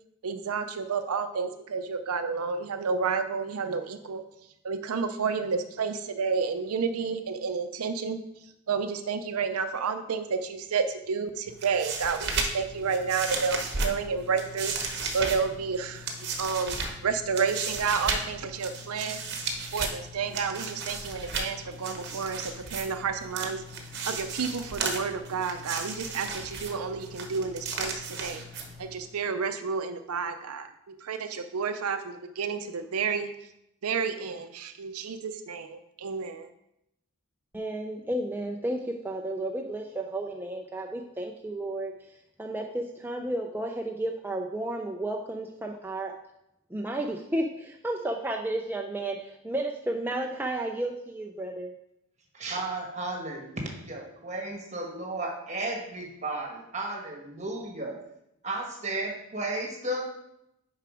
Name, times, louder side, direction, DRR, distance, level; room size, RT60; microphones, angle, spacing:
voice 1, 0.2-4.2 4.6-8.2 8.7-16.1 16.4-19.2 19.7-28.4 28.8-33.3 33.8-36.5, right 5 dB, 90° right, 8 dB, 0.5 m, -30 dB
sound 1, 11.5-29.1, right 4 dB, 50° right, 0.9 m, -35 dB
voice 2, 37.5-38.8 39.0-41.9 42.4-46.2 46.7-51.7, right 1 dB, 10° right, 1 dB, 0.4 m, -32 dB
voice 3, 52.3-58.0 58.4-60.0, right 2 dB, 30° right, 1 dB, 1.2 m, -34 dB
6.7 x 4.8 x 4.8 m, 0.82 s
head